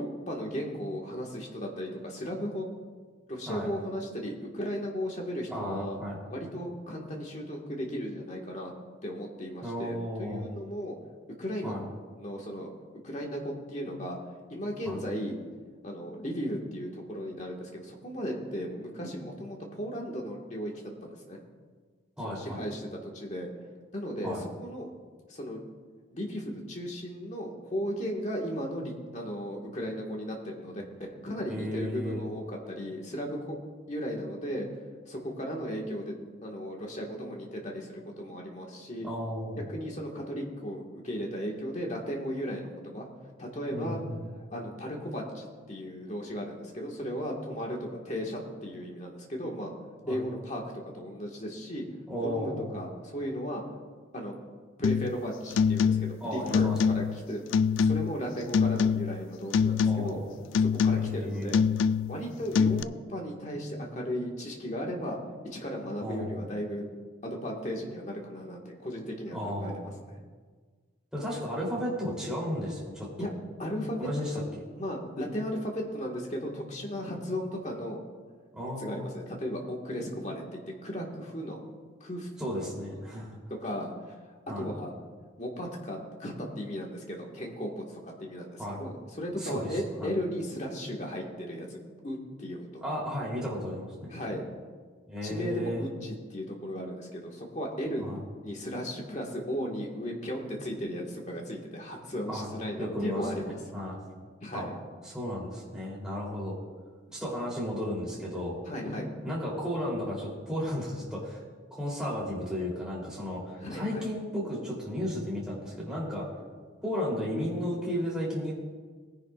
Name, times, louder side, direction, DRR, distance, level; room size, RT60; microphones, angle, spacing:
voice 1, 0.0-2.7 3.3-6.0 6.3-8.7 9.0-11.0 11.4-11.7 12.2-12.7 13.0-14.2 14.5-15.4 15.8-21.4 22.2-23.5 23.9-24.9 25.3-25.6 26.1-33.6 33.9-34.7 35.1-36.2 36.4-39.1 39.7-43.1 43.4-44.0 44.5-47.8 48.1-49.7 50.1-50.6 50.9-51.8 52.2-53.6 54.1-54.3 54.8-60.2 60.6-61.6 62.1-65.2 65.5-66.9 67.2-69.9 73.2-73.3 73.6-74.1 74.8-78.0 78.8-81.6 82.0-82.3 82.9-83.0 83.6-84.2 84.6-84.9 85.4-92.8 94.1-94.4 95.2-98.1 98.4-103.6 104.4-104.7 107.1-107.2 108.7-109.1 113.6-114.0, equal, 35° left, 0 dB, 1.7 m, -36 dB
voice 2, 5.5-6.2 9.6-10.4 11.6-11.8 14.8-15.0 22.2-22.6 24.2-24.4 31.5-32.2 39.0-39.7 43.7-44.2 50.0-50.2 52.1-52.7 56.2-56.8 59.8-60.5 60.9-61.5 66.0-66.4 69.3-69.9 71.1-73.3 74.0-74.4 78.5-79.2 82.4-83.3 84.5-84.7 88.6-88.8 89.4-90.1 92.8-94.1 95.1-95.9 98.0-98.2 102.3-102.5 102.8-104.0 104.5-104.7 105.0-106.6 107.1-108.6 109.2-111.4 111.7-116.3 116.8-118.5, equal, 5° right, -6 dB, 3.3 m, -34 dB
sound 1, 54.8-55.2 55.5-56.2 56.5-57.2 57.5-58.2 58.5-59.2 59.5-60.2 60.5-61.2 61.5-62.2 62.5-62.8, left 6 dB, 75° left, 0.3 m, -25 dB
19.5 x 10.5 x 2.5 m, 1.5 s
head